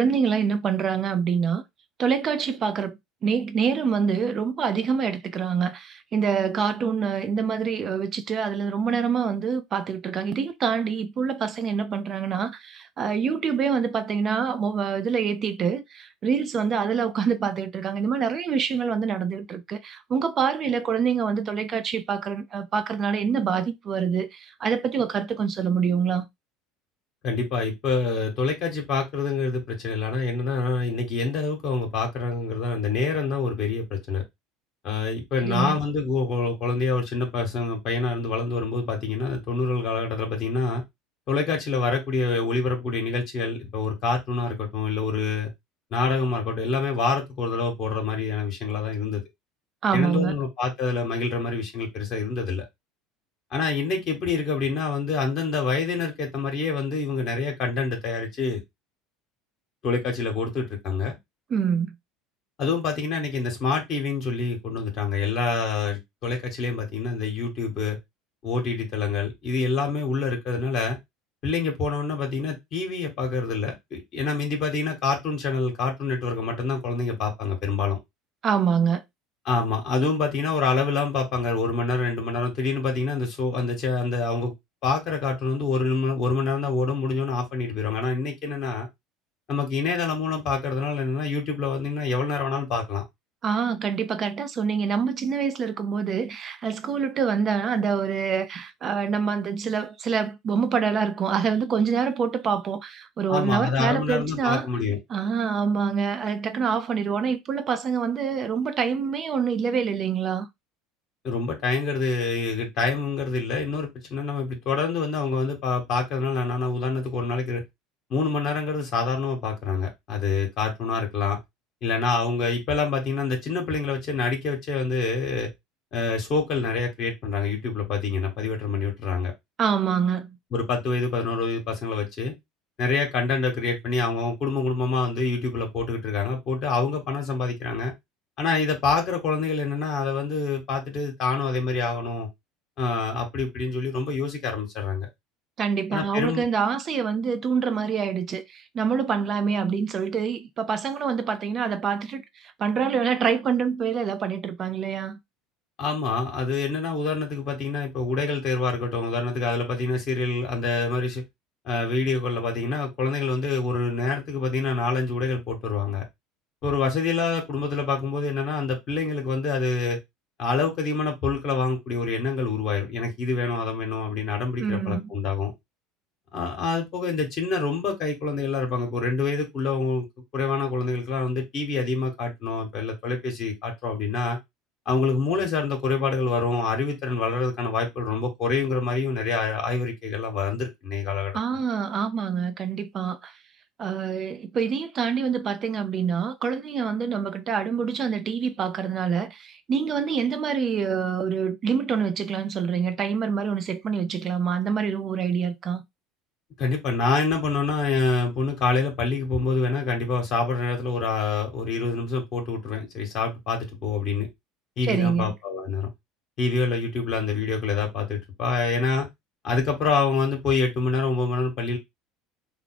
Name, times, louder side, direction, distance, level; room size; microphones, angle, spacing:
voice 1, 0.0-1.6 2.0-26.3 35.4-35.8 49.8-50.3 61.5-61.9 78.4-79.0 93.4-104.7 105.1-110.5 129.6-130.4 145.6-152.2 152.6-155.2 174.6-175.1 191.3-193.3 193.8-205.8 214.9-215.3, right 6 dB, 40° right, 0.7 m, -26 dB
voice 2, 27.2-34.2 34.8-40.8 41.3-45.5 45.9-49.2 49.9-52.6 53.5-58.6 59.8-61.2 62.6-68.0 68.4-71.0 71.4-78.0 79.4-84.5 84.8-88.9 89.5-93.0 103.3-105.0 111.2-117.6 118.1-121.4 121.8-125.5 125.9-129.3 130.5-132.3 132.8-137.9 138.4-142.3 142.8-145.1 145.9-146.4 155.8-161.2 161.6-166.0 166.6-170.0 170.4-175.5 176.3-180.1 180.3-184.4 184.9-191.4 206.6-214.3 214.8-215.9 216.4-219.1 219.4-221.8, left 4 dB, 50° left, 1.1 m, -26 dB
3.3 x 2.3 x 4.0 m
hypercardioid pair, 75°, 0 cm